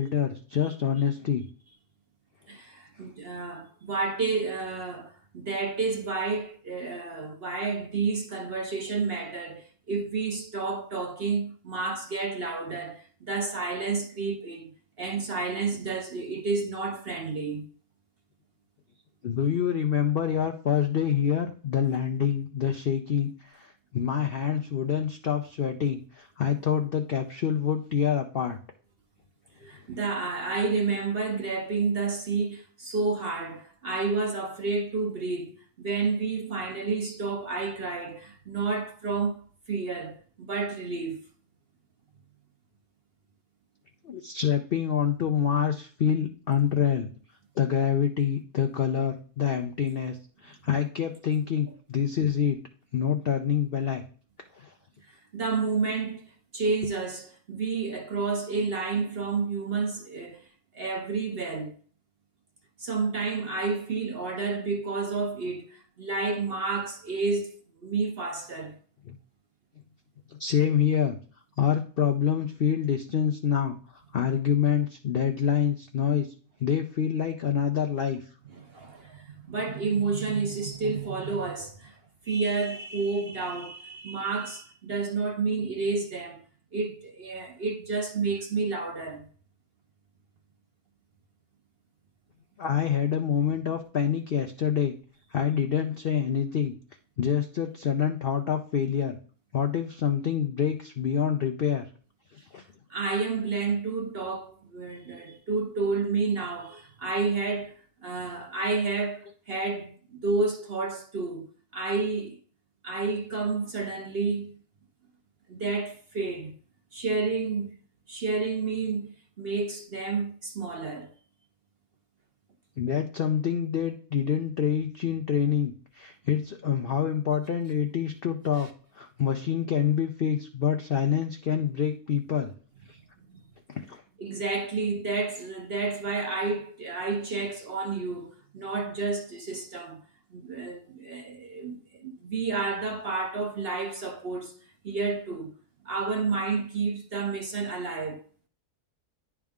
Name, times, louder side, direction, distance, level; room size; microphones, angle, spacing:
voice 1, 0.0-1.5 19.2-28.6 44.0-47.1 47.6-50.2 50.4-52.6 52.9-54.0 54.5-54.7 69.0-69.2 70.4-71.2 71.6-76.3 76.6-78.2 92.6-94.9 95.3-96.7 97.2-99.2 99.5-101.9 102.5-102.6 122.8-128.7 129.0-132.5 132.9-133.0 133.7-134.0, left 8 dB, 65° left, 0.5 m, -26 dB
voice 2, 2.5-14.7 15.0-17.7 29.6-41.2 55.1-56.3 56.5-60.5 60.7-61.7 62.8-68.8 78.5-82.0 82.2-86.4 86.7-89.3 102.9-111.5 111.7-112.4 112.8-114.6 115.5-116.5 116.9-117.7 118.1-121.1 128.6-128.7 133.3-133.4 134.2-140.0 140.3-144.6 144.8-145.5 145.8-148.2, right 4 dB, 50° right, 0.8 m, -30 dB
10.5 x 3.6 x 3.5 m
omnidirectional pair, 1.7 m